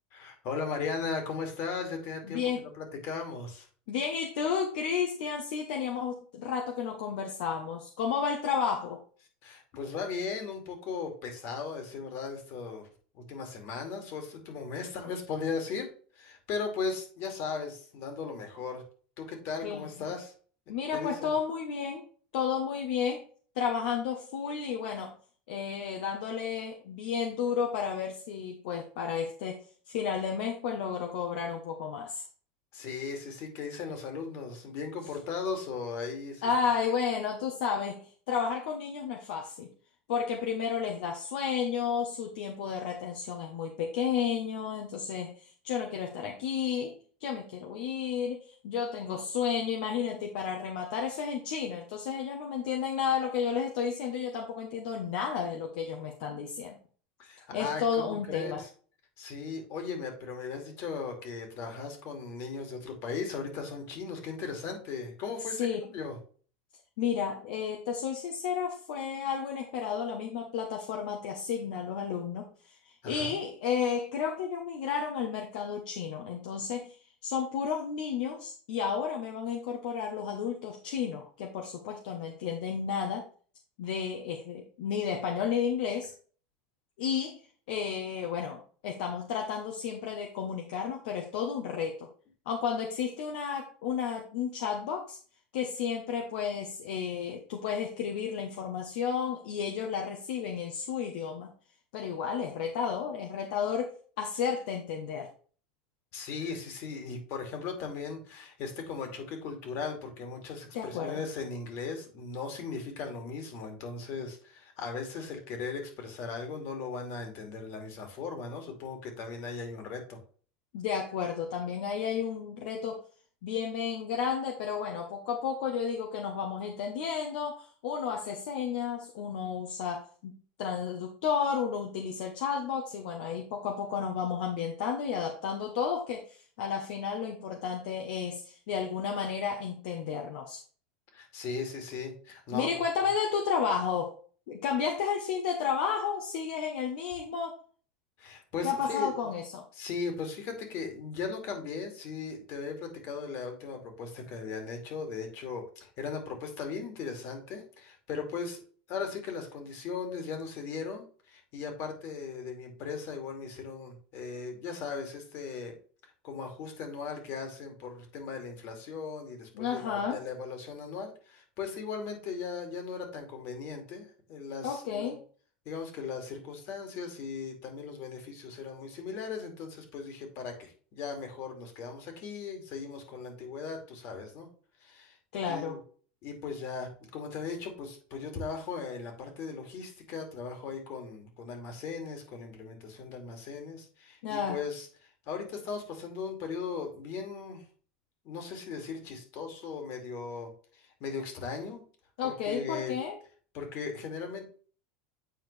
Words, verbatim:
Hola Mariana, ¿cómo estás? Ya tiene tiempo que no Bien, platicábamos. bien, ¿y tú, Cristian? Sí, teníamos rato que no conversamos. ¿Cómo va el trabajo? Pues va bien, un poco pesado, a decir verdad, estas últimas semanas o este último mes, tal vez podría decir, pero pues ya sabes, dando lo mejor. ¿Tú qué tal? ¿Cómo Claro. estás? ¿Qué Mira, pues dicen? todo muy bien, todo muy bien, trabajando full y bueno, eh, dándole bien duro para ver si pues para este final de mes pues logro cobrar un poco más. Sí, sí, sí, ¿qué dicen los alumnos? ¿Bien comportados o ahí se están? Ay, bueno, tú sabes, trabajar con niños no es fácil, porque primero les da sueño, su tiempo de retención es muy pequeño, entonces yo no quiero estar aquí, yo me quiero ir, yo tengo sueño, imagínate, y para rematar eso es en chino, entonces ellos no me entienden nada de lo que yo les estoy diciendo y yo tampoco entiendo nada de lo que ellos me están diciendo. Es Ay, todo ¿cómo un tema. crees? Sí, oye, me- pero me habías dicho que trabajas con niños de otro país, ahorita son chinos, qué interesante. ¿Cómo fue ese Sí. cambio? Mira, eh, te soy sincera, fue algo inesperado. La misma plataforma te asigna a los alumnos Ajá. y eh, creo que ellos migraron al mercado chino. Entonces, son puros niños y ahora me van a incorporar los adultos chinos, que por supuesto no entienden nada de, eh, ni de español ni de inglés. Y eh, bueno, estamos tratando siempre de comunicarnos, pero es todo un reto. Aun cuando existe una, una, un chatbox que siempre pues eh, tú puedes escribir la información y ellos la reciben en su idioma, pero igual es retador, es retador hacerte entender. Sí, sí, sí. Y por ejemplo también este como choque cultural, porque muchas De acuerdo. expresiones en inglés no significan lo mismo. Entonces, a veces el querer expresar algo no lo van a entender de la misma forma, ¿no? Supongo que también ahí hay un reto. De acuerdo, también ahí hay un reto bien, bien grande, pero bueno, poco a poco yo digo que nos vamos entendiendo, uno hace señas, uno usa traductor, uno utiliza el chatbox y bueno, ahí poco a poco nos vamos ambientando y adaptando todos, que a la final lo importante es de alguna manera entendernos. Sí, sí, sí. No, Mire, cuéntame de tu trabajo. ¿Cambiaste el fin de trabajo? ¿Sigues en el mismo? ¿Qué pues ha pasado sí, con eso? sí, pues fíjate que ya lo cambié, sí, te había platicado de la última propuesta que habían hecho, de hecho era una propuesta bien interesante, pero pues ahora sí que las condiciones ya no se dieron y aparte de mi empresa igual me hicieron, eh, ya sabes, este como ajuste anual que hacen por el tema de la inflación y después de la, de la Ajá, evaluación anual, pues igualmente ya, ya no era tan conveniente, eh, ok. las... Digamos que las circunstancias y también los beneficios eran muy similares, entonces pues dije, ¿para qué? Ya mejor nos quedamos aquí, seguimos con la antigüedad, tú sabes, ¿no? Y, Claro. y pues ya, como te había dicho, pues, pues yo trabajo en la parte de logística, trabajo ahí con, con almacenes, con la implementación de almacenes, y Ah, pues ahorita estamos pasando un periodo bien, no sé si decir chistoso, medio, medio extraño, ok, ¿por porque, qué? porque generalmente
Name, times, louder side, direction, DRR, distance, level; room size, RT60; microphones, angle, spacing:
voice 1, 0.1-3.7 9.4-12.9 13.1-15.9 16.2-18.8 19.2-20.3 20.9-21.3 32.7-36.5 57.2-58.7 59.2-66.2 73.0-73.4 106.1-120.2 141.1-142.7 148.2-149.1 149.7-158.6 158.9-165.7 166.2-175.1 175.7-184.5 184.8-185.2 185.5-185.8 186.2-194.9 195.3-197.6 198.2-201.8 202.2-202.9 203.5-204.5, left 5 dB, 55° left, 4 dB, 2.4 m, -38 dB
voice 2, 2.3-2.7 3.9-9.0 19.6-20.1 20.7-22.0 22.3-23.2 23.5-25.1 25.5-32.2 36.4-39.7 40.1-45.3 45.6-46.9 47.2-56.8 57.5-58.6 65.6-65.9 67.0-72.5 73.0-77.0 77.2-83.2 83.8-86.1 87.0-87.4 87.7-92.1 92.5-95.2 95.5-101.5 101.9-105.3 110.7-111.2 120.7-123.0 123.4-140.6 142.5-144.1 144.5-147.6 148.6-149.6 169.5-170.2 174.6-175.2 185.3-185.8 194.2-194.6 202.2-203.2, left 7 dB, 75° left, 2 dB, 1.1 m, -32 dB
9.2 x 4.5 x 3.3 m, 0.42 s
supercardioid pair, 110°, 5 cm